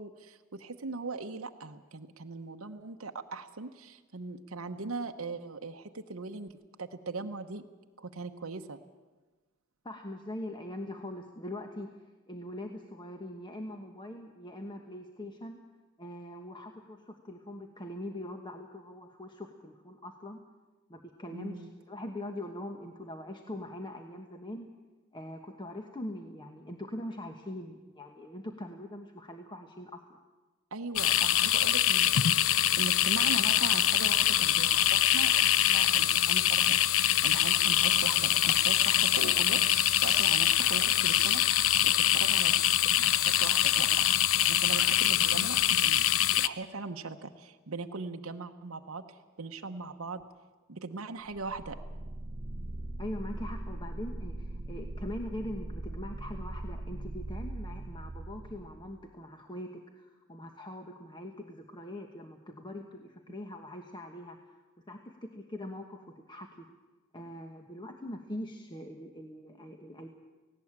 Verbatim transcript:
وتحسّي إن هو إيه، لأ، كان كان الموضوع ممتع أ أحسن، كان كان عندنا آآ حتّة الwedding بتاعة التجمُّع دي ك كانت كويسة. صح، مش زي الأيام دي خالص، دلوقتي الولاد الصغيّرين يا إمّا موبايل، يا إمّا PlayStation آآ وحاطط وشه في التليفون بتكلّميه بيرُد عليكِ وهو في وشه في التليفون أصلًا، ما بيتكلّمش، إمم. الواحد بيقعد يقول لهم أنتم لو عِشتوا معانا أيام زمان آآ كنتم عرفتوا إن يعني أنتم كده مش عايشين، يعني اللي أنتم بتعملوه ده مش مخلّيكم عايشين أصلًا. أيوه، أنا عايزة أقول لِك إن إن اجتماعنا مثلًا عن حاجة واحدة كان بيعرّفنا إن إحنا إن أنا فرضًا إن عايشة معاكِ واحدة ما فيهاش واحدة فوق وكده، واقفل على نفسِك وماسك تليفونك وبتتفرّج على حاجات لوحدك، لأ، إحنا كُنّا بنحب نتجمّع عشان الحياة فعلًا مشاركة، بناكل نتجمّع مع بعض، بنشرب مع بعض، بتجمعنا حاجة واحدة. أيوه معاكِ حق، وبعدين آآ آآ كمان غير إنِّك بتجمعِك حاجة واحدة، أنتِ بيتعمل مع مع باباكِ ومع مامتِك ومع أخواتِك ومع أصحابِك ومع عيلتِك ذكريات لمّا بتكبري بتبقي فاكراها وعايشة عليها، وساعات تفتكري كده موقف وتضحكي. آآ دلوقتي ما فيش ال ال آآ الأي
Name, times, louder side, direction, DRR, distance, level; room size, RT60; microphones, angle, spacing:
voice 1, 0.0-7.6 8.0-8.8 21.3-21.7 30.7-36.8 37.2-42.5 43.0-46.0 46.3-50.2 50.7-51.8, right 3 dB, 85° right, 5 dB, 1.0 m, -40 dB
voice 2, 9.8-11.9 12.3-15.6 16.0-20.4 20.9-24.7 25.1-30.2 53.0-64.4 64.9-66.7 67.1-70.1, left 1 dB, 20° left, 4 dB, 1.2 m, -42 dB
sound 1, 31.0-46.5, left 12 dB, 75° left, 0.6 m, -24 dB
sound 2, 51.3-59.0, right 2 dB, 35° right, 0.9 m, -40 dB
18.0 x 17.0 x 8.8 m, 1.2 s
head